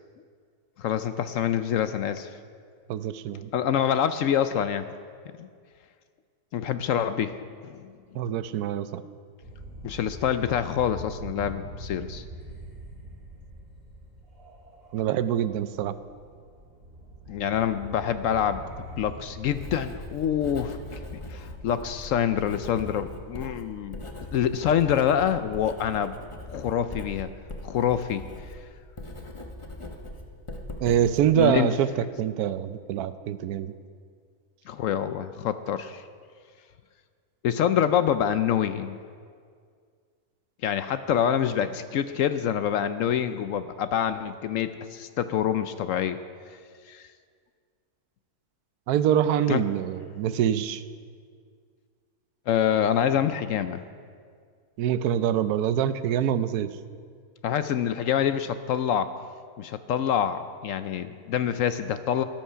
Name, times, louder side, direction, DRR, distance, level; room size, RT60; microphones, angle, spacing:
voice 1, 0.8-2.3 3.5-4.8 5.4-5.5 6.5-7.4 7.6-7.9 9.8-12.2 17.3-18.6 19.0-20.8 21.1-24.0 24.3-26.2 26.5-27.3 27.6-28.2 31.4-31.7 34.7-36.0 37.4-39.0 40.6-46.2 46.9-47.1 49.5-49.6 52.5-53.8 57.4-59.1 59.6-62.2, left 9 dB, 70° left, 11 dB, 0.8 m, -26 dB
voice 2, 2.9-3.5 8.2-9.0 14.9-15.9 30.8-31.9 32.2-33.7 48.9-50.8 54.8-56.7, right 10 dB, 80° right, 13 dB, 1.1 m, -25 dB
sound 1, 9.4-23.2, equal, 40° right, 2.2 m, -43 dB
Writing, 18.7-31.4, left 1 dB, 25° left, 1.0 m, -41 dB
13.0 x 12.0 x 5.7 m, 2.1 s
omnidirectional pair, 1.6 m